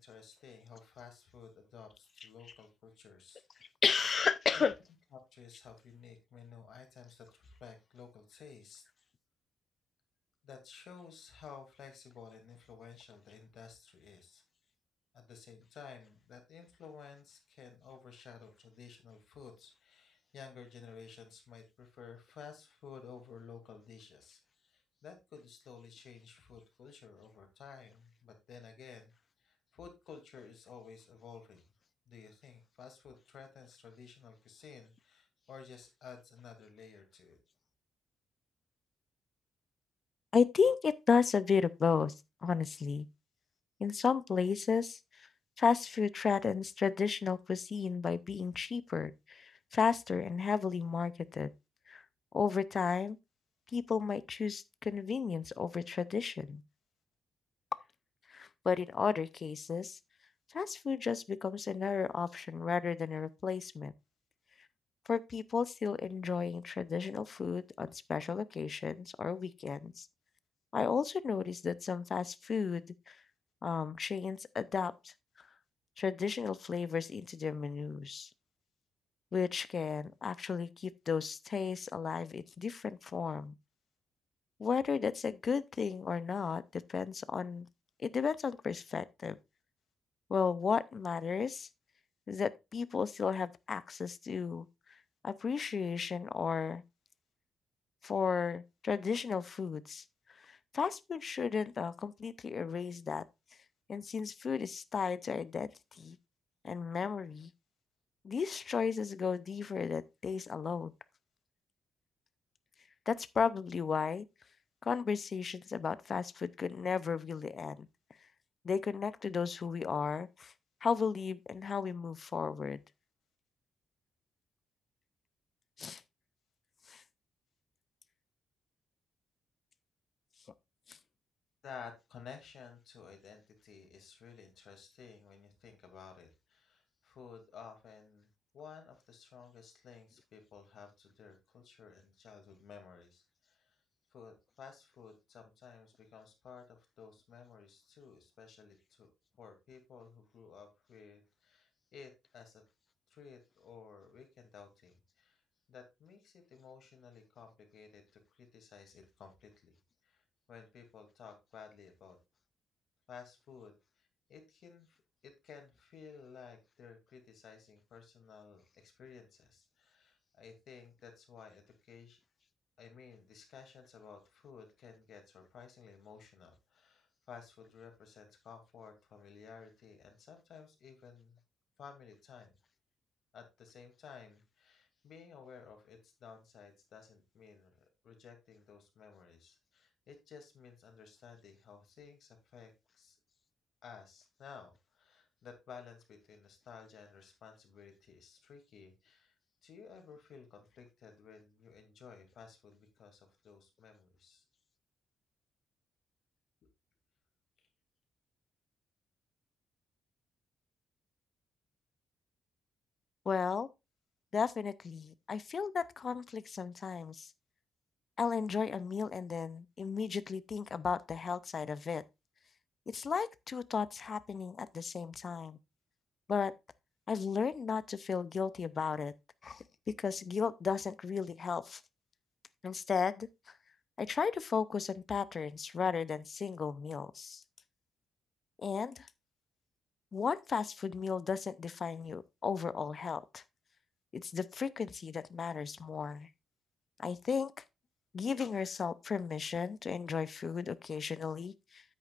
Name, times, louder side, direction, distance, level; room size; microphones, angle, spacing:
voice 1, 0.0-3.4 4.5-4.7 5.1-8.8 10.4-14.4 15.1-29.1 29.4-31.6 32.1-37.4 131.6-138.3 138.5-143.8 144.1-149.1 149.4-152.6 153.1-155.4 155.7-159.7 160.0-160.2 160.5-162.2 163.1-163.7 164.0-165.0 165.2-172.2 172.8-181.4 181.8-182.5 183.3-193.2 193.8-199.3 199.6-204.4 207.6-207.7, left 6 dB, 65° left, 2.5 m, -54 dB
voice 2, 3.8-4.7 40.3-42.1 42.4-43.1 43.8-45.3 45.6-51.5 51.9-52.0 52.3-53.2 53.7-56.6 58.3-60.0 60.5-63.9 65.1-70.1 70.7-73.2 73.6-75.1 76.0-78.3 79.3-83.5 84.6-87.7 88.0-89.4 90.3-91.7 92.3-94.7 95.2-96.8 98.0-100.0 100.4-103.2 103.9-105.7 106.0-106.2 106.6-107.5 108.2-110.9 113.1-114.2 114.8-117.9 118.6-120.5 120.8-122.8 125.8-126.0 126.9-127.0 130.9-131.0 213.3-213.7 214.3-217.3 218.2-222.0 222.9-225.6 226.3-226.5 227.1-229.1 229.4-229.6 230.0-231.8 232.6-233.3 234.0-237.4 238.6-239.1 240.1-243.4 244.1-246.3 247.0-247.5 248.1-251.8, left 6 dB, 40° left, 0.5 m, -34 dB
9.6 x 8.4 x 2.5 m
cardioid pair, 145°, 0 cm